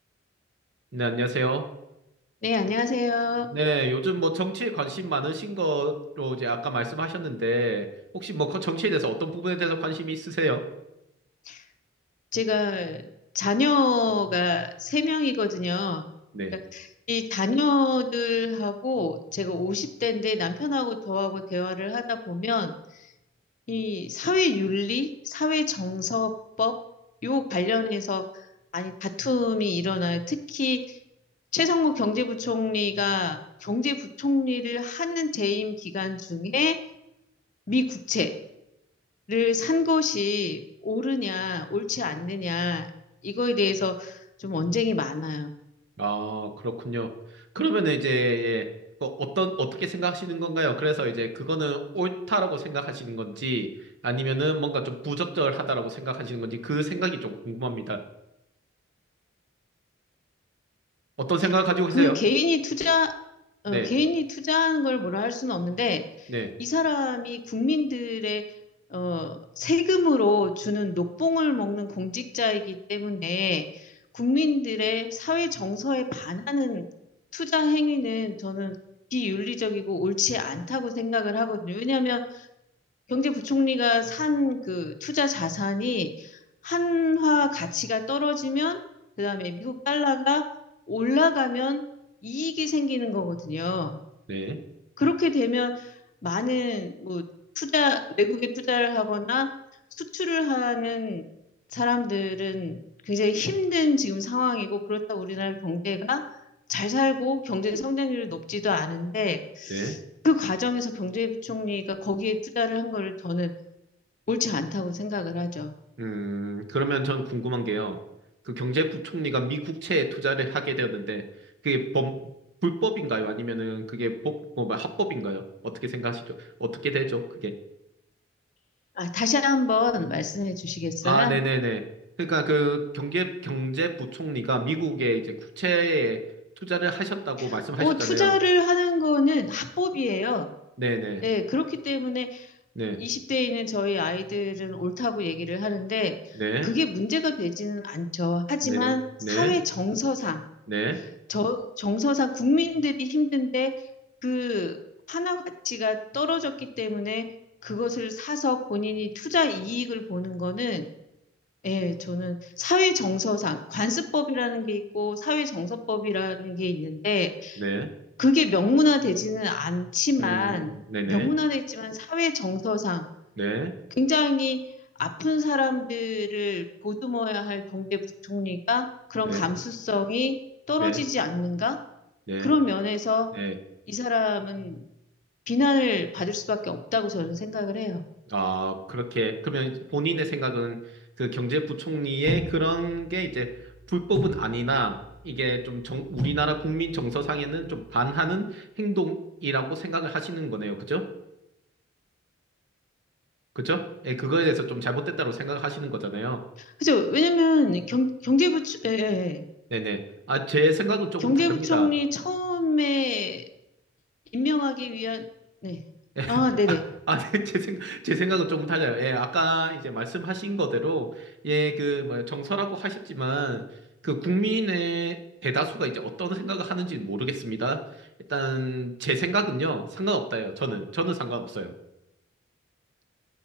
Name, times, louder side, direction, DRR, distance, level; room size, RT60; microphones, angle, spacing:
voice 1, 0.9-1.7 3.5-7.9 8.1-10.6 16.3-16.5 46.0-47.1 47.5-48.7 49.0-53.7 54.0-58.0 61.2-62.2 63.7-63.9 66.3-66.5 94.3-94.6 109.7-110.0 116.0-118.0 118.5-121.2 121.6-122.2 122.6-127.5 131.0-131.8 132.2-136.2 136.6-138.3 140.8-141.2 142.8-143.0 146.3-146.7 148.6-148.9 149.2-149.5 150.7-151.0 167.6-167.9 170.2-171.3 173.4-173.7 179.2-179.5 180.8-181.0 182.3-182.5 183.3-183.6 188.3-190.8 191.2-193.5 193.9-195.0 195.2-201.0 203.6-206.4 209.7-210.0 210.3-211.9 216.2-216.8 217.1-221.1 221.4-223.6 224.0-225.2 225.4-227.8 228.3-231.7, right 2 dB, 65° right, 8 dB, 0.8 m, -27 dB
voice 2, 2.4-3.5 11.5-11.6 12.3-13.0 13.3-16.0 16.5-22.7 23.7-26.8 27.2-28.2 28.7-30.8 31.5-36.8 37.7-38.4 39.3-42.9 43.2-45.5 61.9-63.1 63.6-66.0 66.6-68.4 68.9-76.9 77.3-78.8 79.1-82.2 83.1-86.3 86.6-88.8 89.2-90.4 90.9-91.8 92.2-94.0 95.0-95.9 96.2-97.2 97.6-99.5 100.0-101.3 101.7-102.8 103.1-106.2 106.7-110.0 110.2-113.5 114.3-115.8 129.0-131.4 137.4-140.5 141.2-142.5 143.0-146.1 146.6-150.4 151.3-153.7 154.2-154.8 155.1-157.3 157.6-160.8 161.6-167.6 168.2-170.7 171.1-173.1 174.0-174.6 175.0-180.4 180.7-181.8 182.4-183.3 183.9-184.8 185.5-188.0 206.8-209.4 211.2-213.4 214.3-215.2 215.6-215.8 216.3-216.8, left 3 dB, 40° left, 9 dB, 0.5 m, -26 dB
hand hitting table, 192.3-198.3, equal, 5° right, 1.7 m, -37 dB
9.1 x 4.1 x 5.7 m, 0.87 s
head